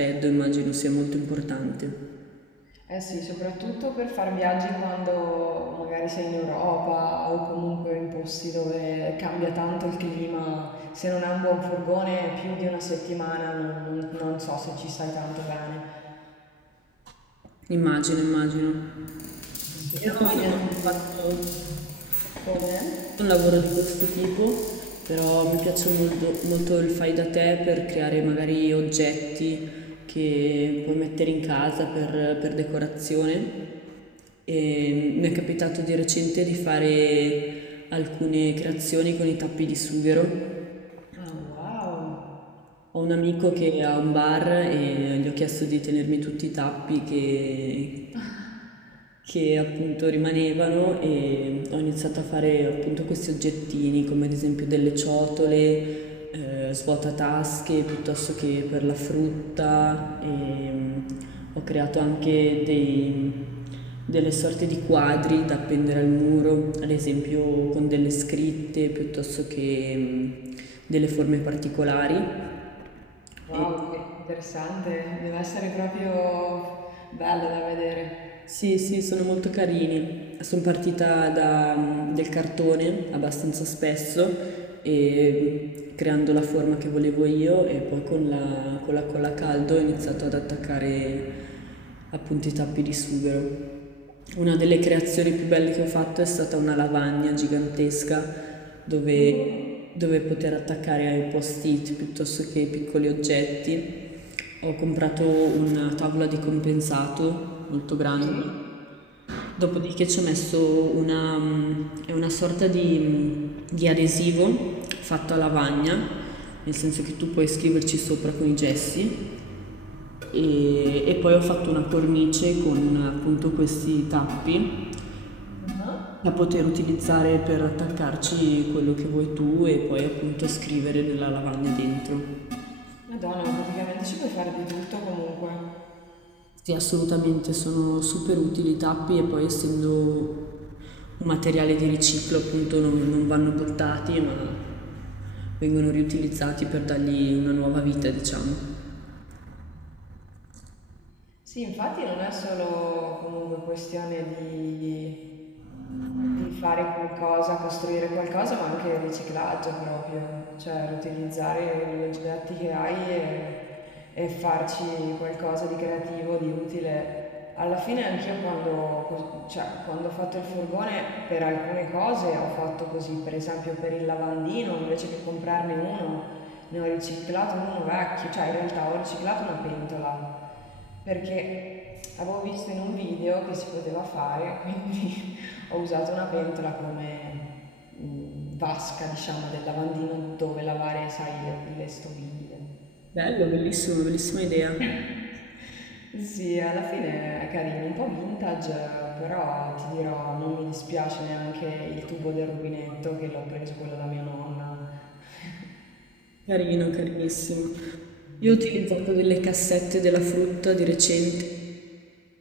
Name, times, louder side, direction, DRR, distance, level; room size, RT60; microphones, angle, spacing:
voice 1, 0.0-1.9 17.7-18.8 19.2-19.6 20.0-20.6 20.8-20.9 21.2-21.7 22.1-22.3 22.5-22.6 23.2-24.6 25.1-29.6 30.1-33.5 34.5-37.4 37.9-40.4 42.9-47.9 49.3-56.0 56.3-72.3 73.5-73.6 78.5-80.1 80.4-84.3 84.8-85.6 86.0-93.5 94.3-98.3 98.9-99.3 99.9-103.9 104.6-108.4 109.3-111.8 112.1-113.4 113.7-125.8 126.2-132.3 136.7-140.3 140.8-148.6 149.5-149.6 155.7-156.5 193.1-194.8 206.5-208.0 208.4-211.4, right 2 dB, 70° right, 6 dB, 0.7 m, -24 dB
voice 2, 2.9-16.0 19.7-21.1 22.4-23.0 41.1-42.2 48.1-48.5 48.9-49.0 73.5-78.2 99.1-99.6 108.2-108.4 125.6-126.0 133.1-136.4 151.5-155.2 156.3-163.6 163.9-167.2 167.6-180.3 181.1-181.5 182.2-187.5 187.9-192.7 194.8-195.0 195.6-205.7 208.3-208.5, left 1 dB, 45° left, 1 dB, 1.2 m, -29 dB
sound 1, 19.1-26.6, right 1 dB, 15° left, 1.7 m, -32 dB
sound 2, 118.7-118.9 120.2-120.3 120.8-120.9 121.9-122.0 122.7-122.8 124.3-124.4 125.7-125.8 127.0-127.1 127.9-128.0 128.2-128.3 130.0-130.1 130.4-130.5 131.6-132.1 132.5-132.6 133.4-133.9 134.7-134.9, right 2 dB, 45° right, 1.2 m, -33 dB
18.5 x 12.0 x 2.6 m, 2.3 s
head